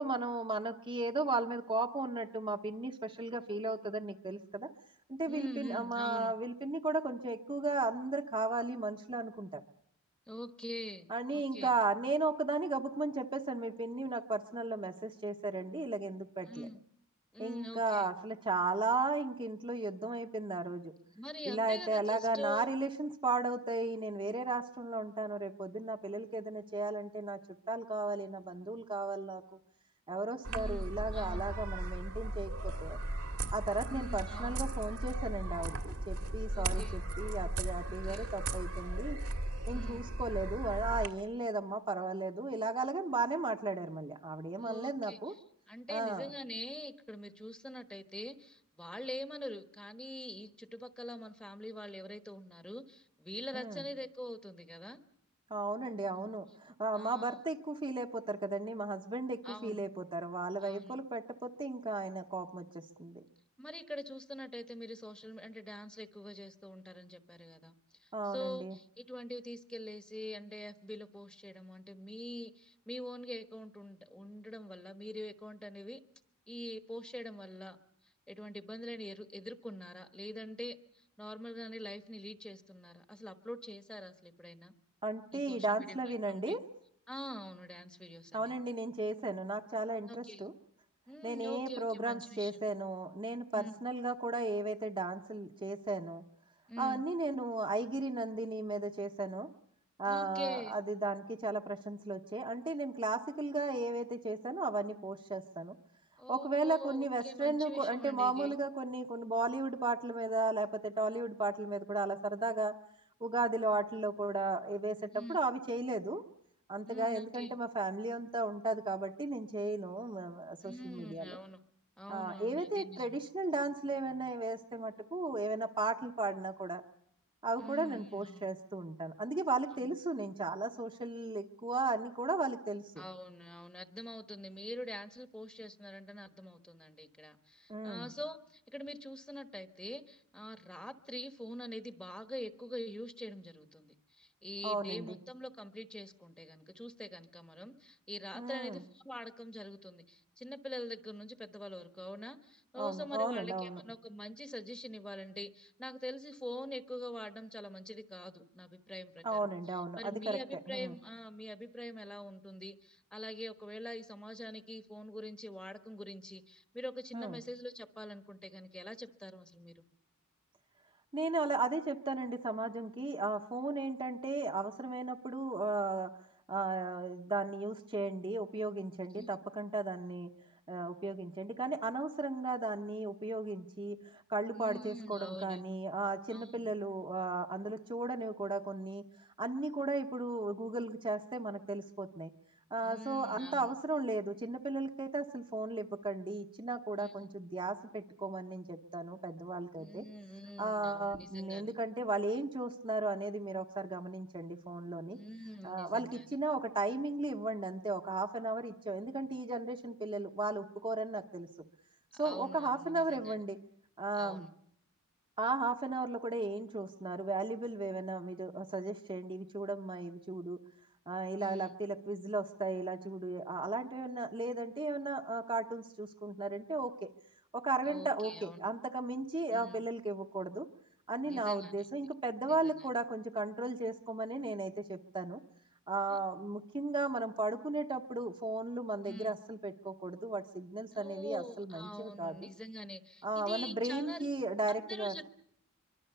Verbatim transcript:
మనం మనకి ఏదో వాళ్ళ మీద కోపం ఉన్నట్టు మా పిన్ని స్పెషల్‌గా ఫీల్ అవుతదని నీకు తెలుసు కదా! అంటే వీళ్ళ హ్మ్. పిన్ హ్మ్. ఆహ్, మా అవును. వీళ్ళ పిన్ని కూడా కొంచెం ఎక్కువగా అందరూ కావాలి మనుషులు అనుకుంటారు. ఓకే. అని ఓకే. ఇంకా నేను ఒకదాన్ని గబుక్కుమని చెప్పేసాను. మీ పిన్ని నాకు పర్సనల్‌లో మెసేజ్ చేసారండి. ఇలాగ ఎందుకు హ్మ్. పెట్టలేదు. హ్మ్. ఇంకా ఓకే. అసలు చాలా ఇంక ఇంట్లో యుద్ధం అయిపోయింది ఆ రోజు. మరి ఇలా అంతే అయితే గదా! ఎలాగా? జస్ట్ నా రిలేషన్స్ పాడవుతాయి. నేను వేరే రాష్ట్రంలో ఉంటాను. రేపొద్దున నా పిల్లలకి ఏదైనా చేయాలంటే నా చుట్టాలు కావాలి, నా బంధువులు కావాలి నాకు. ఎవరొస్తారు? హ్మ్. ఇలాగా, అవును. అలాగా మనం మెయింటైన్ చేయకపోతే అని. ఆ తర్వాత నేను హ్మ్. అవును. పర్సనల్‌గా ఫోన్ చేశానండి ఆవిడకి. చెప్పి సారీ ఓకే. చెప్పి అత్తగా అత్తయ్య ఓకే. గారు తప్పయిపోయింది. నేను హ్మ్. చూసుకోలేదు. ఆ! ఏం లేదమ్మా పర్వాలేదు. ఇలాగ అలాగని బానే మాట్లాడారు మళ్ళీ. ఆవిడేం అనలేదు ఓకే. నాకు. అంటే ఆ! నిజంగానే ఇక్కడ మీరు చూస్తున్నట్టయితే వాళ్ళేమనరు. కానీ ఈ చుట్టుపక్కల మన ఫ్యామిలీ వాళ్ళు ఎవరైతే ఉన్నారో వీళ్ళ హ్మ్. రచ్చనేది ఎక్కువవుతుంది గదా! అవునండి. అవును. ఆహ్, ఆ! మా భర్త ఎక్కువ ఫీలయిపోతారు కదండీ! మా హస్బెండ్ ఎక్కువ అవును. ఫీలయిపోతారు. వాళ్ళ అవును. వైపోళ్ళకి పెట్టపోతే ఇంకా ఆయన కోపమొచ్చేస్తుంది. మరి ఇక్కడ చూస్తున్నట్టయితే మీరు సోషల్ మీ అంటే డాన్స్‌లు ఎక్కువగా చేస్తూ ఉంటారని చెప్పారు గదా! సో, అవునండి. ఇటువంటివి తీసుకెళ్ళేసి అంటే ఎఫ్‌బీలో పోస్ట్ చేయడం అంటే మీ మీ ఓన్‌గా అకౌంట్ ఉంట ఉండడం వల్ల మీరు అకౌంట్ అనేవి ఈ పోస్ట్ చేయడం వల్ల ఎటువంటి ఇబ్బందులైనా ఎరు ఎదుర్కొన్నారా? లేదంటే నార్మల్‌గానే లైఫ్‌ని లీడ్ చేస్తున్నారా? అసలు అప్‌లోడ్ చేసారా అసలెప్పుడైనా? ఈ అంటే ఈ సోషల్ మీడియా డాన్స్‌లవినండి? ప్లాట్‌ఫామ్‌కి? ఆ! అవును. డాన్స్ వీడియోస్ అన్ని. అవునండి. నేను చేశాను. నాకు చాలా ఓకే. ఇంట్రెస్టు. హ్మ్. నేను ఏ ఓకే. ఓకే. మంచి ప్రోగ్రామ్స్ విషయం. చేశానో, నేను హ్మ్. పర్సనల్‌గా కూడా ఏవైతే డాన్సులు చేశానో, హ్మ్. అవన్నీ నేను 'ఐగిరి నందిని' మీద చేశానో, ఓకే. ఆహ్, అది దానికి చాలా ప్రశంసలొచ్చాయి. అంటే నేను క్లాసికల్‌గా ఏవైతే చేశానో అవన్నీ పోస్ట్ చేస్తాను. ఓహో! ఒకవేళ కొన్ని ఓకే. వెస్టర్న్ మంచి కొ అంటే విషయమండి ఇది. మామూలుగా కొన్ని, కొన్ని బాలీవుడ్ పాటల మీద, లేపోతే టాలీవుడ్ పాటల మీద కూడా అలా సరదాగా ఉగాదిలో వాటిల్లో కూడా ఎ హ్మ్. వేసేటప్పుడు అవి చేయలేదు. అంతగా హ్మ్. ఓకే. ఎందుకంటే మా ఫ్యామిలీ అంతా ఉంటది కాబట్టి నేను చేయను మ సోషల్ హ్మ్. మీడియాలో. అవును. ఆ! అవునవును. ఏవైతే ఇది నిజమే. ట్రెడిషనల్ డాన్స్‌లేవన్నా వేస్తే మటుకు ఏవైనా పాటలు పాడినా కూడా, అవి కూడా హ్మ్. నేను హ్మ్. పోస్ట్ అవును. చేస్తూ ఉంటాను. అందుకే వాళ్ళకి అవును. తెలుసు నేను చాలా సోషల్ ఎక్కువ అని కూడా వాళ్ళకి తెలుసు. అవును. అవును. అర్థమవుతుంది. మీరు డాన్సులు పోస్ట్ చేస్తున్నారంటేనే అర్థమవుతుందండి ఇక్కడ. హ్మ్. ఆహ్, సో, ఇక్కడ మీరు చూస్తున్నట్టయితే ఆహ్, రాత్రి ఫోననేది బాగా ఎక్కువగా యూజ్ చేయడం జరుగుతుంది. ఈ డే అవునండి. మొత్తంలో కంప్లీట్ చేసుకుంటే గనక, చూస్తే గనక మనం ఈ హ్మ్. రాత్రనేది ఫోను వాడకం జరుగుతుంది. చిన్న పిల్లల దగ్గర నుంచి పెద్దవాళ్ళ వరకు. అవునా? ఓహ్! సో, అవును. మరి అవునండి. అవును. వాళ్ళకేమన్నా ఒక మంచి సజెషన్ ఇవ్వాలంటే, నాకు తెలిసి ఫోను ఎక్కువగా వాడడం చాలా మంచిది కాదు. నా అభిప్రాయం ప్రకారం. అవునండి. అవును. మరి అది మీ కరెక్టే. అభిప్రాయం హ్మ్. ఆ! మీ అభిప్రాయం ఎలా ఉంటుంది? అలాగే ఒకవేళ ఈ సమాజానికి ఫోను గురించి, వాడకం గురించి మీరొక చిన్న హ్మ్. మెసేజ్‌లో చెప్పాలనుకుంటే గనక ఎలా చెప్తారు అసలు మీరు? నేను అలా అదే చెప్తానండి సమాజంకి. ఆహ్, ఫోనేంటంటే అవసరమైనప్పుడు ఆహ్, ఆహ్, దాన్ని యూజ్ చేయండి, ఉపయోగించండి. హ్మ్. తప్పకుండా దాన్ని ఆహ్, ఉపయోగించండి. కానీ అనవసరంగా దాన్ని ఉపయోగించి కళ్ళు పాడు హ్మ్. చేసుకోవడం అవును. కానీ, ఆహ్, చిన్న అవును. పిల్లలు ఆహ్, అందులో చూడనివి కూడా కొన్ని అన్నీ కూడా ఇప్పుడు గూగుల్‌కి చేస్తే మనకు తెలిసిపోతున్నాయి. ఆహ్, సో, హ్మ్. అంత అవును. అవసరం లేదు. చిన్న పిల్లలకైతే అసలు ఫోన్‌లివ్వకండి. ఇచ్చినా కూడా హ్మ్. కొంచెం ధ్యాస పెట్టుకోమని నేను చెప్తాను పెద్దవాళ్ళకైతే. హ్మ్. హ్మ్. అవును. ఆహ్, హ్మ్. నిజంగానే. ఎందుకంటే వాళ్ళేం చూస్తున్నారు అనేది మీరొకసారి గమనించండి ఫోన్‌లోని. హ్మ్. ఆహ్, నిజంగానే. వాళ్ళకిచ్చిన ఒక టైమింగ్‌లో ఇవ్వండి అంతే. ఒక హాఫ్ అన్ అవర్ ఇచ్చాం. ఎందుకంటే ఈ జనరేషన్ పిల్లలు వాళ్ళు ఒప్పుకోరని నాకు తెలుసు. సో, ఒక అవును. హాఫ్ అవును. అన్ అవర్ నిజంగానే. ఇవ్వండి. ఆహ్, అవును. ఆ హాఫ్ అన్ అవర్‌లో కూడా ఏం చూస్తున్నారు? వాల్యుబుల్‌వేవన్నా మీరు సజెస్ట్ చేయండి. ఇవి చూడమ్మా, ఇవి చూడు. ఆహ్, ఇలా హ్మ్. లేకపోతే ఇలా క్విజ్‌లొస్తాయి ఇలా చూడు. ఆహ్, అలాంటివేమన్నా లేదంటే ఏమన్నా ఆహ్, కార్టూన్స్ చూసుకుంటున్నారంటే ఓకే. ఒక అరగంట ఓకే. ఓకే. అవును. అంతకు మించి ఆహ్, హ్మ్. పిల్లలకివ్వకూడదు అని నా నిజంగానే ఉద్దేశం. అండి. ఇంకా పెద్దవాళ్ళకి నిజంగానే. కూడా కొంచెం కంట్రోల్ చేసుకోమనే నేనైతే చెప్తాను. హ్మ్. ఆహ్, ముఖ్యంగా మనం పడుకునేటప్పుడు ఫోన్‌లు మన దగ్గర హ్మ్. అస్సలు పెట్టుకోకూడదు. వాటి సిగ్నల్స్ అనేవి ఓహ్! అస్సలు మంచివి అవును. కాదు. నిజంగానే. ఆ! ఇది మన చాలా బ్రెయిన్‌కి అందరూ డైరెక్ట్‌గా చెప్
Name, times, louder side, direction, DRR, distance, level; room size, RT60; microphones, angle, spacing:
voice 1, 0.0-4.7 5.1-9.6 11.1-16.7 17.4-20.9 21.4-27.4 27.7-29.4 30.1-33.0 33.5-39.2 39.7-45.3 45.9-46.3 53.5-53.8 55.5-63.2 68.1-68.8 85.0-86.6 88.3-90.5 91.2-96.2 96.8-99.5 100.0-105.8 106.3-112.8 113.2-116.2 116.7-121.4 122.1-126.8 127.4-133.0 137.7-138.1 144.6-145.2 148.3-148.8 152.8-153.8 159.2-160.4 160.7-160.9 167.1-167.4 171.1-176.1 176.5-180.3 180.7-189.0 189.4-192.3 192.7-200.0 200.6-205.2 205.6-211.5 212.1-213.6 214.0-214.5 215.4-220.6 221.1-227.1 227.5-230.7 231.1-235.4 235.9-242.5 243.2-245.2, right 2 dB, 25° right, 4 dB, 1.0 m, -35 dB
voice 2, 5.3-6.3 10.3-11.7 16.4-16.8 17.3-18.1 21.1-22.7 30.5-30.9 31.1-31.5 33.9-34.6 36.5-37.0 38.0-38.3 39.7-40.1 44.6-45.2 45.7-55.0 57.0-57.3 59.4-59.8 60.6-61.0 63.6-67.7 68.0-76.0 76.5-77.8 78.3-84.7 85.3-86.6 87.1-88.6 90.1-90.4 91.1-92.6 93.5-93.8 96.7-97.1 100.1-100.7 106.2-108.6 115.1-115.4 116.9-117.5 120.6-121.6 122.0-123.2 127.6-128.5 129.9-130.0 133.0-159.5 160.0-169.8 179.2-179.3 184.5-185.6 186.3-186.7 192.8-193.7 197.0-197.1 199.8-201.7 205.1-206.4 212.1-213.3 214.2-214.5 221.4-221.7 227.8-228.7 229.5-229.8 231.2-231.7 232.5-232.9 236.1-236.2 239.1-239.3 240.9-244.3 244.8-245.2, equal, 5° left, 8 dB, 1.2 m, -45 dB
sound 1, 30.4-41.1, right 1 dB, 75° right, 2.1 m, -37 dB
24.5 x 24.0 x 6.8 m, 0.70 s
head